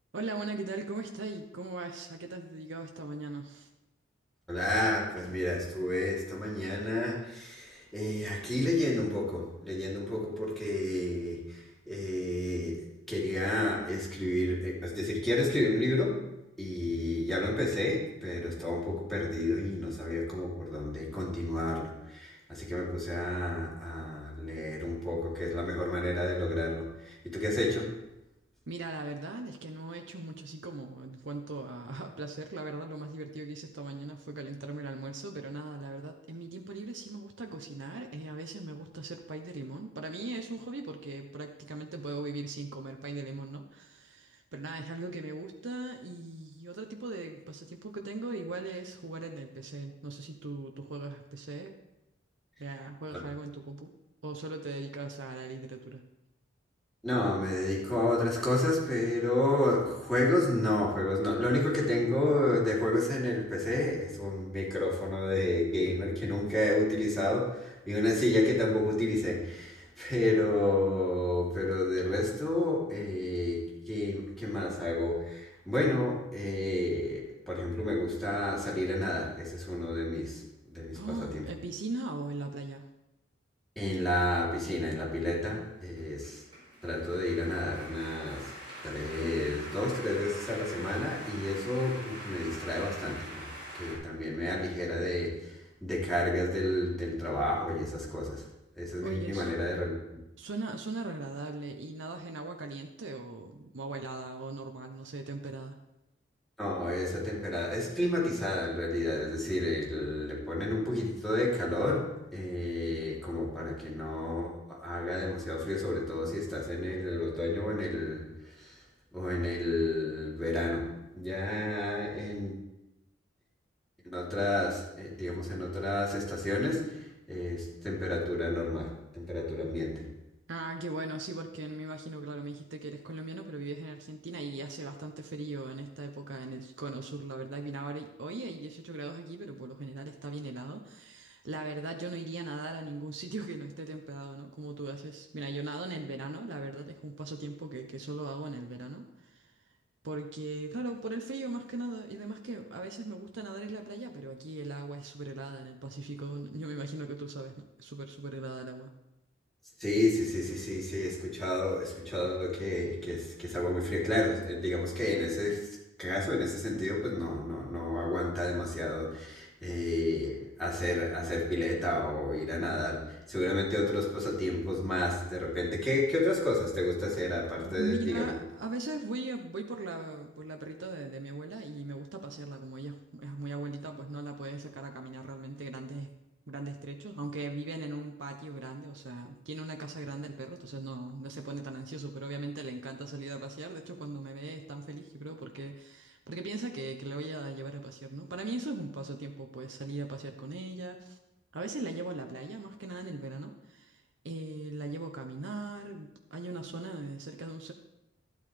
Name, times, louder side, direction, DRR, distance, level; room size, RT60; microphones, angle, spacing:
voice 1, 0.1-3.7 28.7-51.8 52.6-53.9 54.2-56.0 80.9-82.9 99.0-99.5 100.4-105.8 130.5-149.5 150.0-158.9 177.6-186.1 186.5-201.2 201.5-207.7, right 2 dB, 80° right, 4 dB, 0.8 m, -39 dB
voice 2, 4.5-16.1 16.6-27.9 53.1-53.2 57.0-80.4 80.7-81.4 83.8-86.4 86.8-88.5 88.8-93.5 93.7-98.4 98.8-99.9 106.6-118.2 118.6-118.7 119.1-120.9 121.1-122.5 124.1-127.0 127.3-130.0 159.8-165.7 166.0-178.3, left 1 dB, ahead, -6 dB, 3.1 m, -31 dB
sound 1, 85.1-94.0, right 1 dB, 30° right, 5.1 m, -44 dB
12.5 x 12.0 x 3.4 m, 0.92 s
head